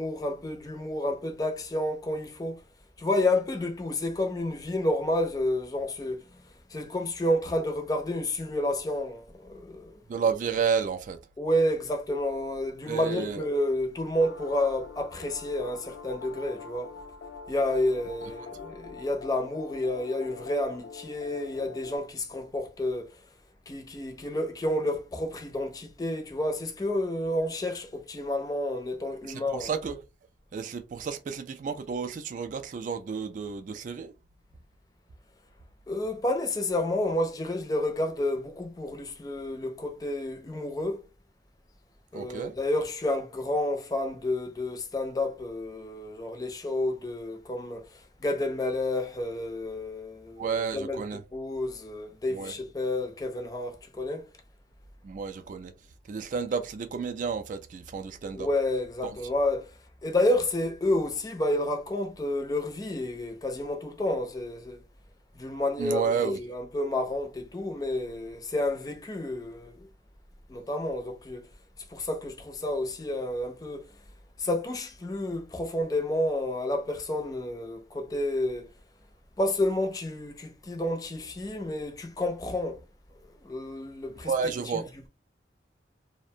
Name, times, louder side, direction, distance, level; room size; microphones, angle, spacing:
voice 1, 0.0-2.6 3.0-6.3 6.7-10.0 11.4-16.9 17.5-23.1 23.7-29.7 35.9-41.0 42.1-54.3 58.3-64.8 65.3-69.9 70.5-71.5 71.9-73.9 74.4-78.7 79.4-82.8 83.4-84.3, left 1 dB, 20° left, 0.5 m, -30 dB
voice 2, 10.1-11.2 12.9-13.4 29.3-30.0 30.5-34.1 42.1-42.5 50.4-51.2 52.3-52.5 55.0-55.7 56.1-58.5 59.0-59.1 65.8-66.4 84.2-84.9, right 6 dB, 45° right, 0.3 m, -31 dB
sound 1, 14.2-22.0, left 5 dB, 85° left, 0.5 m, -44 dB
2.4 x 2.1 x 2.7 m
head